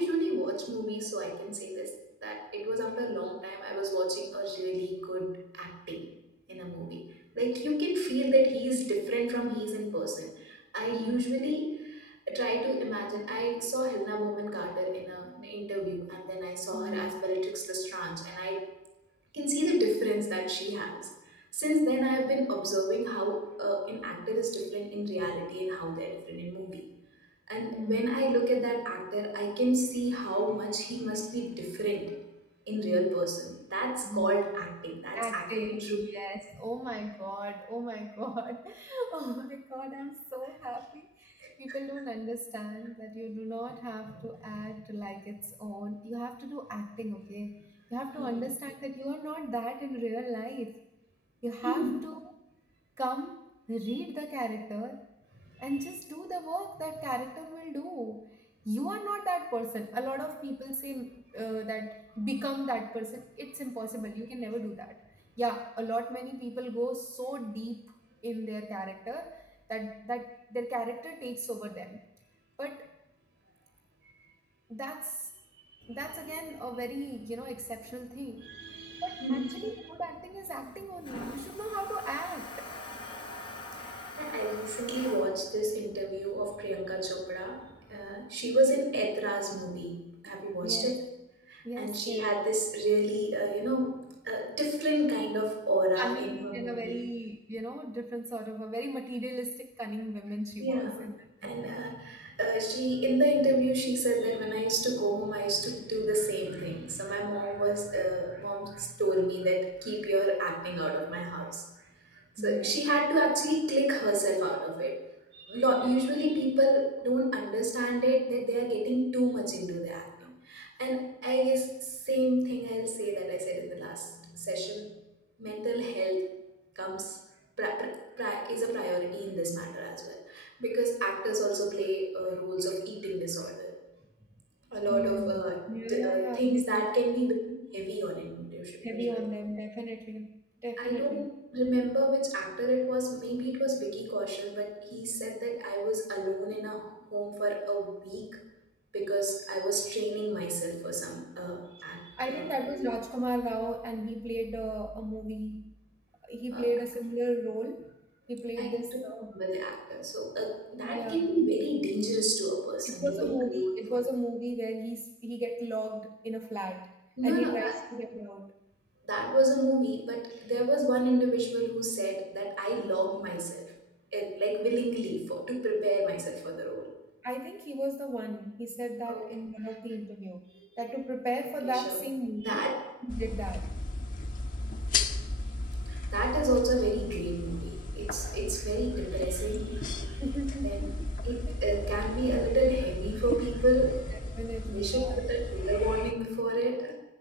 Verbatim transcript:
usually watch movies, so I can say this that it was after a long time I was watching a really good acting in a movie. Like you can feel that he is different from he is in person. I usually try to imagine. I saw Helena Bonham Carter in a, an interview, and then I saw her as Bellatrix Lestrange, and I can see the difference that she has. Since then, I have been observing how uh, an actor is different in reality and how they're different in movie. And when I look at that actor, I can see how much he must be different in real person. That's called acting. That's acting Acting, true. yes. Oh my God. Oh my God. Oh my God. I'm so happy. People don't understand that you do not have to act like its own. You have to do acting, okay? You have to understand that you are not that in real life. You have to come, read the character, and just do the work that character will do. You are not that person. A lot of people say uh, that become that person. It's impossible. You can never do that. Yeah, a lot many people go so deep in their character that that their character takes over them. But that's that's again a very you know exceptional thing. But actually, good acting is acting only. You should know how to act. I recently watched this interview of Priyanka Chopra. Uh, she was in Etra's movie. Have you watched Yes, it? And yes. she had this really, uh, you know, uh, different kind of aura in Cunning her in a movie. very, you know, different sort of a very materialistic, cunning woman she was Yeah, in that and movie. uh, uh, she in the interview she said that when I used to go home, I used to do the same thing. So my mom was uh, mom told me that keep your acting out of my house. So she Yes. had to actually click herself out of it. Lo- Usually people don't understand it that they are getting too much into the acting. And I guess same thing I'll say that I said in the last session. Mental health comes pri- pri- pri- is a priority in this matter as well, because actors also play uh, roles of eating disorder. A lot of Hmm. uh, Yeah, d- yeah, uh, yeah. things that can be heavy on it Heavy on usually. them, definitely. I Definitely. don't remember which actor it was. Maybe it was Vicky Kaushal, but he said that I was alone in a home for a week because I was training myself for some uh, act. I think Uh, that was Rajkumar Rao, and he played uh, a movie. He uh, played a similar role. He played I this. don't Uh, remember the actor. So uh, that can yeah, be very dangerous to a it person was a living movie. alone It was for. a movie where he's he get locked in a flat and No, he no, tries to that get out. that was a movie. But there was one individual who said that I locked myself, eh, like willingly, for to prepare myself for the role. I think he was the one. He said that Okay. in one of the interview that to prepare for Okay, that sure. same movie, That he did that. that is also a very great movie. It's it's very depressing. Then it uh, can be a little heavy for people. They should Definitely. put a trigger warning before it.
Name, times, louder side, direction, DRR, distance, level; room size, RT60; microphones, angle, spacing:
voice 1, 0.0-1.9 2.2-6.1 6.5-7.0 7.3-18.6 19.3-21.0 21.5-26.8 27.5-32.1 32.7-36.0 41.4-41.8 44.1-44.2 44.5-44.6 48.2-48.3 51.6-52.0 55.5-55.7 78.4-79.6 83.8-87.6 87.9-90.0 90.2-91.0 91.5-97.0 100.6-101.1 101.4-111.6 112.1-115.0 115.3-121.7 122.1-124.9 125.4-126.2 126.8-127.2 127.6-133.7 134.7-137.3 137.7-139.2 140.8-141.3 141.5-148.2 148.9-152.5 156.5-156.6 158.6-158.8 159.3-163.7 167.2-167.8 169.1-173.7 174.1-176.9 179.1-179.2 180.5-180.8 181.6-182.0 182.4-182.7 184.9-185.0 185.9-190.3 190.6-190.9 191.2-194.0 194.6-196.9, right 1 dB, 70° right, 3 dB, 5.8 m, -30 dB
voice 2, 10.9-11.2 16.7-17.2 27.7-28.0 32.8-33.0 34.0-34.3 35.1-50.8 51.4-52.2 53.0-55.1 55.6-65.0 65.4-67.8 68.2-72.0 72.6-72.9 74.7-75.3 75.9-78.5 79.0-82.7 90.6-91.0 91.6-92.3 95.9-101.1 101.4-101.8 112.4-112.7 115.7-115.9 134.9-135.4 135.7-137.0 138.8-141.3 149.8-149.9 151.9-155.7 156.2-157.9 158.3-159.3 160.8-161.3 162.8-167.0 167.2-168.6 177.2-180.5 180.8-182.6 183.0-183.7 190.2-191.1 191.5-191.6 194.1-195.2, right 1 dB, 15° right, 4 dB, 1.1 m, -36 dB
Toilet flush, 75.8-88.0, left 1 dB, 30° left, 5.8 m, -47 dB
sound 1, 183.1-196.1, left 2 dB, 45° left, 1.6 m, -35 dB
27.0 x 15.0 x 7.8 m, 0.97 s
head